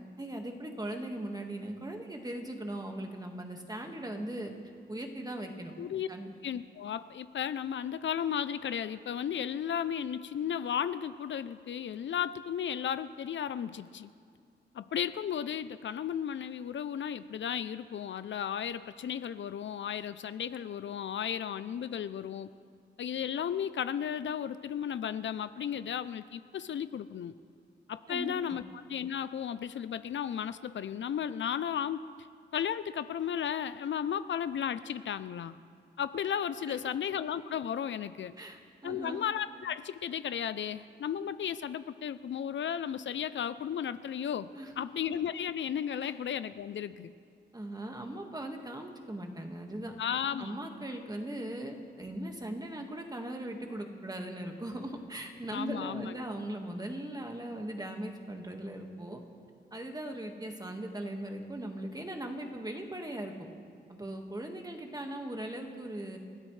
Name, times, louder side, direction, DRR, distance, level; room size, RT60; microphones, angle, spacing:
voice 1, 0.2-4.5 4.9-5.7 6.1-6.3 28.1-28.6 36.7-36.9 38.4-39.2 44.6-44.9 46.0-46.1 47.5-49.9 50.4-59.2 59.7-63.5 63.9-66.2, right 1 dB, 20° right, 3 dB, 1.7 m, -39 dB
voice 2, 5.8-6.1 6.4-14.1 14.7-22.5 23.0-27.3 27.9-28.6 28.9-32.1 32.5-35.6 36.0-38.3 38.8-44.5 44.8-47.1 50.0-50.6 55.5-56.1, left 9 dB, 80° left, 14 dB, 0.5 m, -34 dB
29.5 x 13.0 x 3.3 m, 2.2 s
wide cardioid pair, 85°, 19 cm